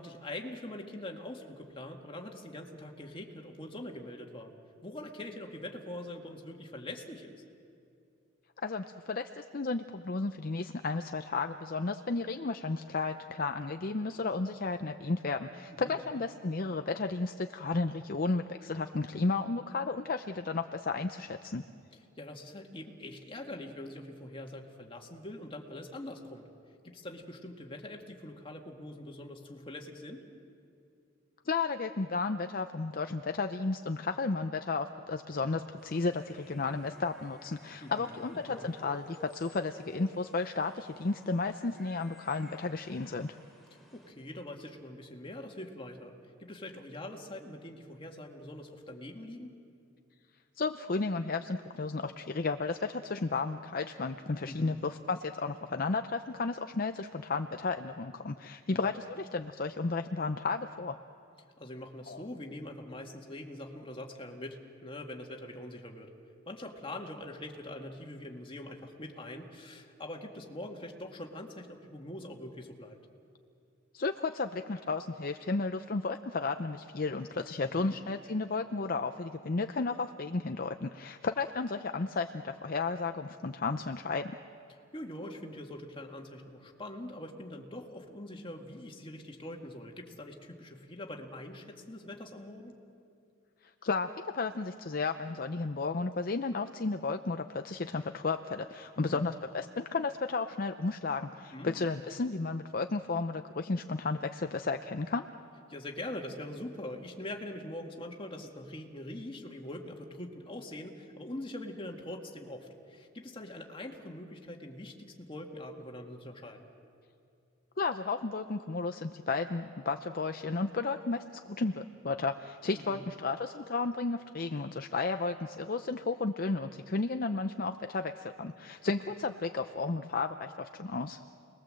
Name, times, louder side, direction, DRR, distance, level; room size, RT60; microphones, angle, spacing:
voice 1, 0.0-4.5 4.8-7.3 15.8-16.2 22.2-26.4 26.8-30.3 37.8-38.7 43.7-46.1 46.4-49.5 54.4-54.8 58.7-58.8 61.6-66.1 66.5-73.0 77.6-77.9 84.7-92.7 99.0-99.3 101.5-101.8 105.7-116.7 122.7-123.1, left 1 dB, 25° left, 1 dB, 2.1 m, -43 dB
voice 2, 8.6-21.6 31.4-43.4 50.6-61.0 62.1-62.2 73.9-84.4 93.8-105.3 117.8-131.2, left 3 dB, 45° left, 7 dB, 0.6 m, -33 dB
sound 1, 35.8-44.1, left 1 dB, ahead, 3.3 m, -54 dB
29.5 x 21.0 x 7.7 m, 2.5 s
head